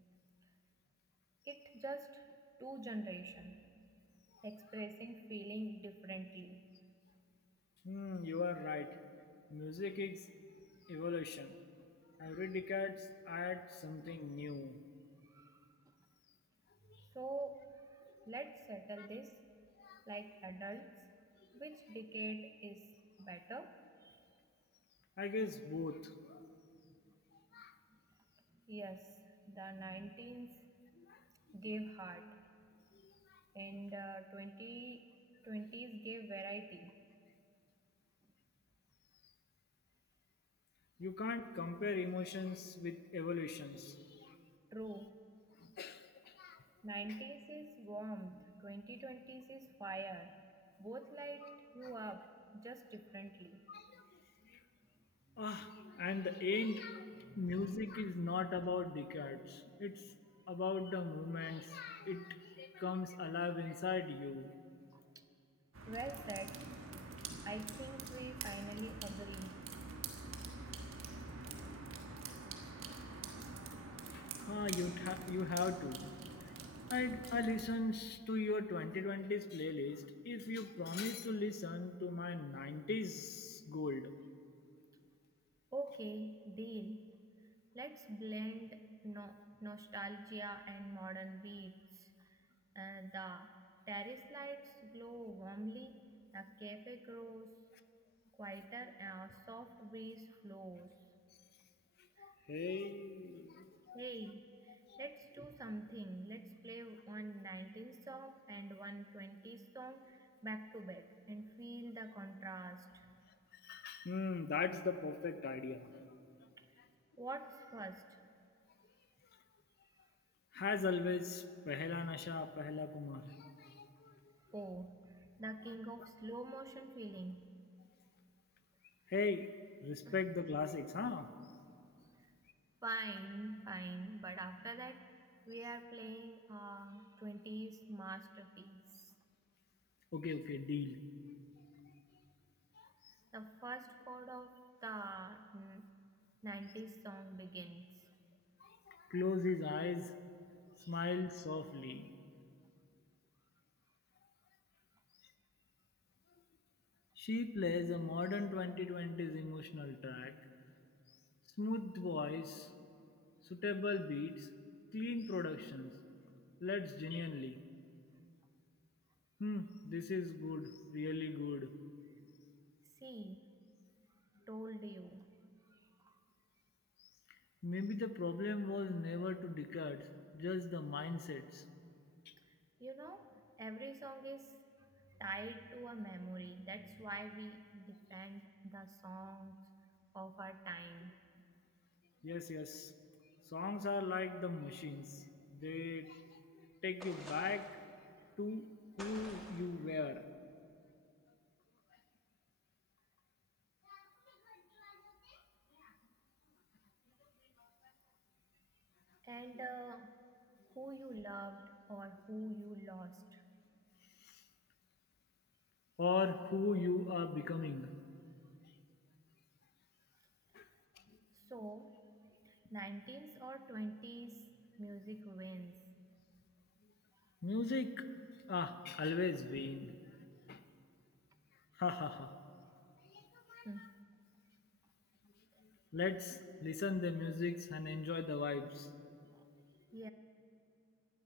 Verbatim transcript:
It just two generation expressing feeling differently. Hmm, you are right. Music is evolution. Every decade adds something new. So let's settle this like adults. Which decade is better? I guess both. Yes, the nineteens gave heart and uh, twenty twenties gave variety. You can't compare emotions with evolutions. True, nineties is warmth, twenty twenties is fire. Both light you up, just differently. Ah, and the end, music is not about decades. It's about the moments it comes alive inside you. Well said. I think we finally agree. Ah, you ha- you have to. I I listened to your twenty twenties playlist. If you promise to listen to my nineties gold, Okay, deal. Let's blend no- nostalgia and modern beats. Uh, the terrace lights glow warmly, the cafe grows quieter, and a soft breeze flows. hey, Hey, let's do something. Let's play one nineties song and one twenties song back to back and feel the contrast. hmm, that's the perfect idea. What's first? As always, Pehla Nasha, Pehla Kumar. Oh, the king of slow motion feeling. Hey, respect the classics, huh? Fine, fine, but after that, we are playing a twenties masterpiece. Okay, okay, deal. The first chord of the mm, nineties song begins. Close his eyes, smile softly. She plays a modern twenty twenties emotional track. Smooth voice, suitable beats, clean productions. Let's genuinely. Hmm, this is good, really good. See, told you. Maybe the problem was never to decades, just the mindsets. You know, every song is tied to a memory. That's why we defend the songs of our time. Yes, yes. Songs are like the machines. They take you back to who you were. And uh, who you loved or who you lost. Or who you are becoming. So, nineteens or twenties music wins. Music, ah, always win. Ha ha ha. Hmm. Let's listen the music and enjoy the vibes. Yeah.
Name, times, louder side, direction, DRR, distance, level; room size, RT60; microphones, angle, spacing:
voice 1, 1.4-3.6 4.4-6.6 15.2-15.9 17.1-19.3 20.1-20.9 21.5-22.8 23.2-23.7 24.0-24.2 28.7-30.5 31.5-32.3 33.5-35.0 35.4-36.9 44.7-45.1 46.8-50.4 50.8-51.4 51.7-52.2 52.5-53.6 55.3-55.4 57.2-57.9 59.7-59.8 60.4-60.6 64.9-65.2 65.9-66.6 67.4-69.6 74.2-74.3 85.7-87.1 87.7-92.4 92.8-93.5 93.9-96.0 96.3-97.5 98.3-100.9 102.2-102.3 103.9-113.1 116.6-116.7 117.2-118.2 124.5-127.5 130.1-130.2 132.1-132.3 132.8-135.0 135.5-138.9 143.3-144.5 144.8-145.9 146.4-148.1 150.8-151.1 173.0-173.4 174.5-175.3 175.7-176.2 182.5-182.6 182.8-183.2 183.6-184.6 185.1-189.6 190.1-191.2 198.2-198.3 209.2-210.1 210.8-213.4 221.3-221.9 222.4-224.4 224.8-225.8 233.6-233.9 239.3-239.4 239.9-240.1, right 2 dB, 15° right, 10 dB, 0.5 m, -47 dB
voice 2, 7.8-8.9 9.5-10.2 10.9-11.5 12.2-14.8 19.0-19.1 19.8-20.0 25.2-26.4 27.5-27.7 31.0-31.2 32.9-33.4 41.0-44.3 45.6-46.6 51.5-51.6 53.7-54.2 54.5-54.6 55.4-57.1 57.4-60.1 60.5-64.5 74.1-76.1 76.4-76.5 76.9-84.1 102.2-104.0 104.9-105.0 113.6-116.1 120.5-124.2 129.1-129.5 129.8-131.3 140.1-141.0 142.7-142.9 148.6-150.1 150.9-152.1 157.2-160.3 161.6-162.7 163.5-164.5 164.9-165.9 166.6-167.6 169.4-171.7 177.0-177.1 177.6-180.1 180.3-181.6 182.3-182.4 192.2-192.9 193.5-195.2 195.5-196.4 196.8-197.6 198.4-198.6 199.0-200.2 203.9-204.1 204.5-205.4 205.8-205.9 207.6-207.7 214.2-214.4 216.0-217.9 220.5-220.7 227.4-227.9 228.5-229.9 230.5-230.6 231.8-232.3 233.1-233.9 235.9-238.9, left 4 dB, 50° left, 12 dB, 0.5 m, -39 dB
sound 1, 65.7-77.6, right 3 dB, 75° right, 1.3 m, -47 dB
sound 2, 197.0-197.8 199.0-199.7, equal, ahead, 2.3 m, -50 dB
11.5 x 9.3 x 9.7 m, 2.4 s
head